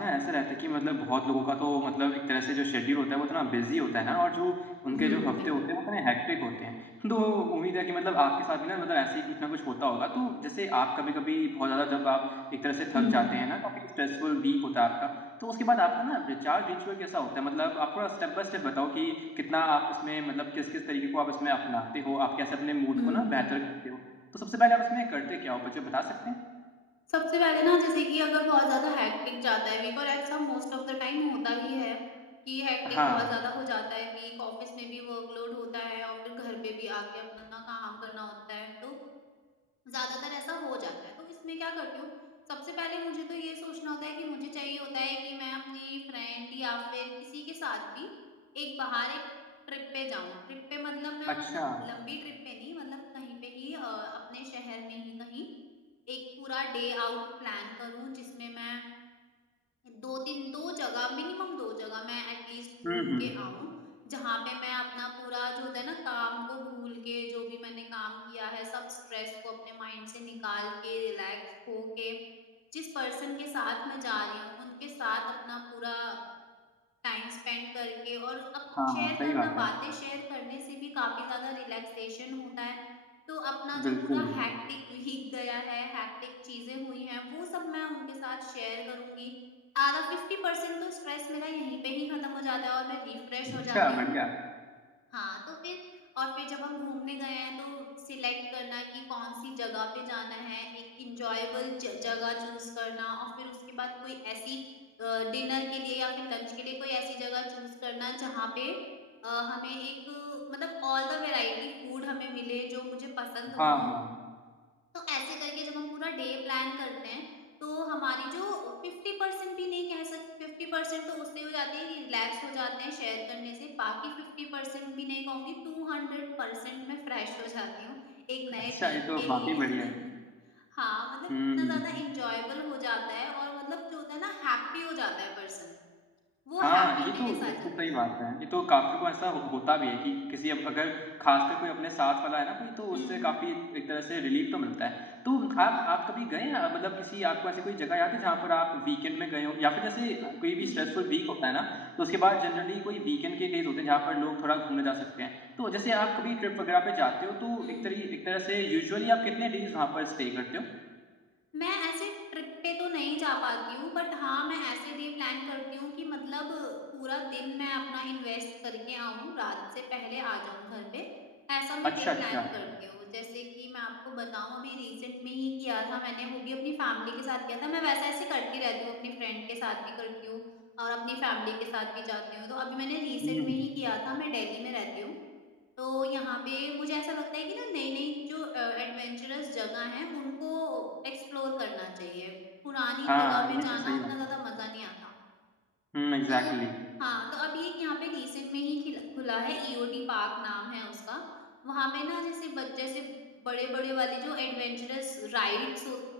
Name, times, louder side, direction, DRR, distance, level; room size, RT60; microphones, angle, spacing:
voice 1, 0.0-15.1 15.4-24.0 24.3-26.4 32.9-33.3 51.3-51.8 62.8-63.2 78.8-79.7 83.7-84.3 93.5-94.3 113.6-114.1 128.7-129.9 131.3-131.8 136.6-155.3 155.6-160.6 172.0-172.5 183.2-183.5 193.0-194.1 195.9-196.7, left 1 dB, 5° left, 2 dB, 4.4 m, -30 dB
voice 2, 4.8-5.5 12.9-13.3 22.9-23.5 27.1-32.0 32.5-39.0 39.9-42.1 42.5-48.1 48.5-49.2 49.7-55.4 56.1-58.9 59.8-63.7 64.0-71.4 71.7-72.1 72.7-76.2 77.0-78.6 78.9-82.8 83.3-89.3 89.7-94.1 95.1-95.8 96.2-104.6 105.0-108.8 109.2-113.9 114.9-117.2 117.6-128.0 128.3-130.1 130.7-135.7 136.5-137.9 142.9-143.3 145.8-145.9 150.6-151.0 157.6-158.0 161.5-171.1 171.5-180.4 180.8-185.1 185.8-192.3 192.6-195.1 196.3-196.5 197.0-201.2 201.6-203.1 203.4-206.0, left 4 dB, 55° left, 3 dB, 4.6 m, -35 dB
22.0 x 18.5 x 9.1 m, 1.4 s
cardioid pair, 90°, 30 cm